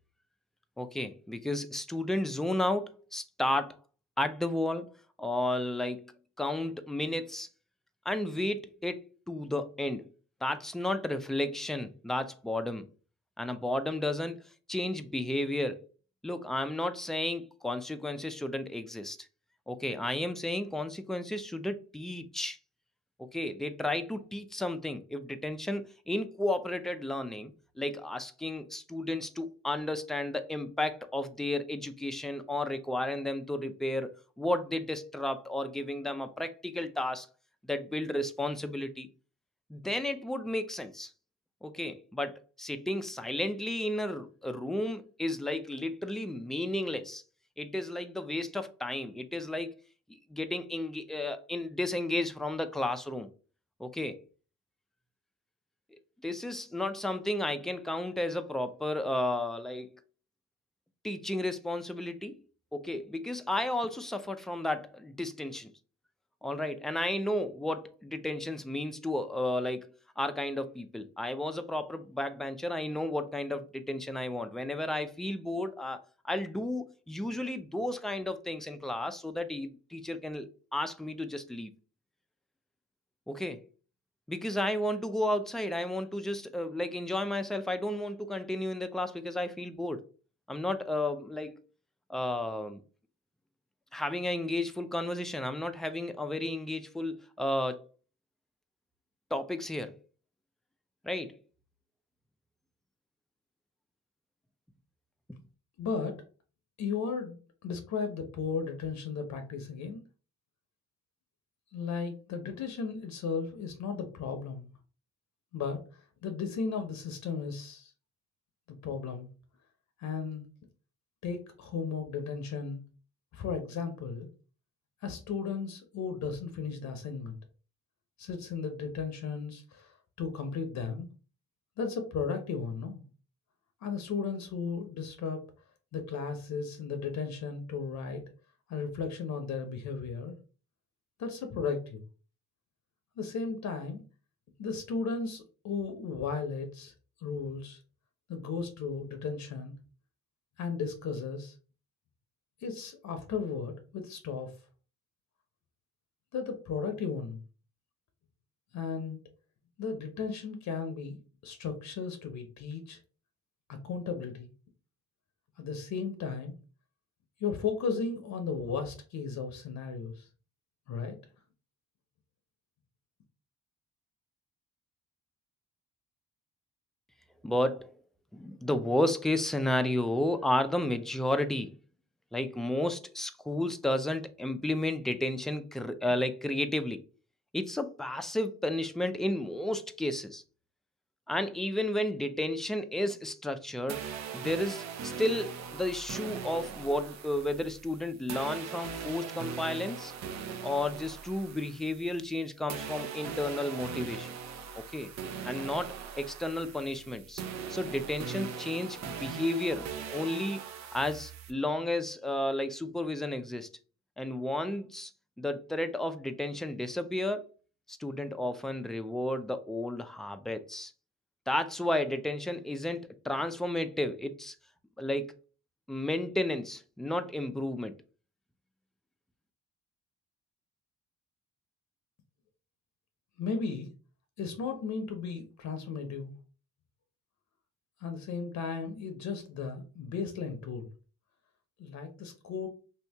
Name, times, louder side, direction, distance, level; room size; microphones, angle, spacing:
voice 1, 0.8-3.8 4.2-4.9 5.2-6.1 6.4-7.5 8.1-9.0 9.3-10.0 10.4-12.9 13.4-14.4 14.7-15.8 16.2-19.2 19.7-22.6 23.2-37.3 37.7-39.1 39.7-41.1 41.6-47.2 47.6-49.7 50.3-53.3 53.8-54.2 55.9-60.0 61.0-62.4 62.7-65.7 66.4-69.9 70.2-81.7 83.3-83.6 84.3-90.0 90.5-91.6 92.1-92.8 93.9-97.8 99.3-100.0 101.0-101.4 105.3-105.4 177.4-177.9 178.3-181.7 182.3-187.0 187.5-190.4 191.3-194.0 194.3-200.1 200.6-204.3 204.8-205.1 205.4-207.4 207.7-210.6 210.9-213.7 214.2-215.1 215.4-217.4 217.9-220.9 221.5-224.5 225.0-225.3 225.9-228.0, left 1 dB, ahead, 0.3 m, -33 dB
voice 2, 105.8-106.2 106.8-110.0 111.7-114.7 115.5-117.9 118.7-119.3 120.0-120.4 121.2-122.8 123.3-124.3 125.0-127.4 128.2-131.1 131.8-133.0 133.8-135.4 135.9-138.2 138.7-140.4 141.2-142.0 143.2-144.0 144.6-146.9 147.2-147.8 148.3-149.7 150.6-151.6 152.6-154.5 156.3-157.4 158.7-159.2 159.8-163.0 163.7-164.5 165.6-166.5 167.4-170.3 170.9-171.2 233.4-233.9 234.4-236.3 238.0-240.9 241.8-242.7, left 5 dB, 65° left, 0.7 m, -35 dB
sound 1, 193.9-202.4 202.7-211.5, right 7 dB, 60° right, 0.6 m, -40 dB
2.7 x 2.7 x 3.3 m
cardioid pair, 90°, 30 cm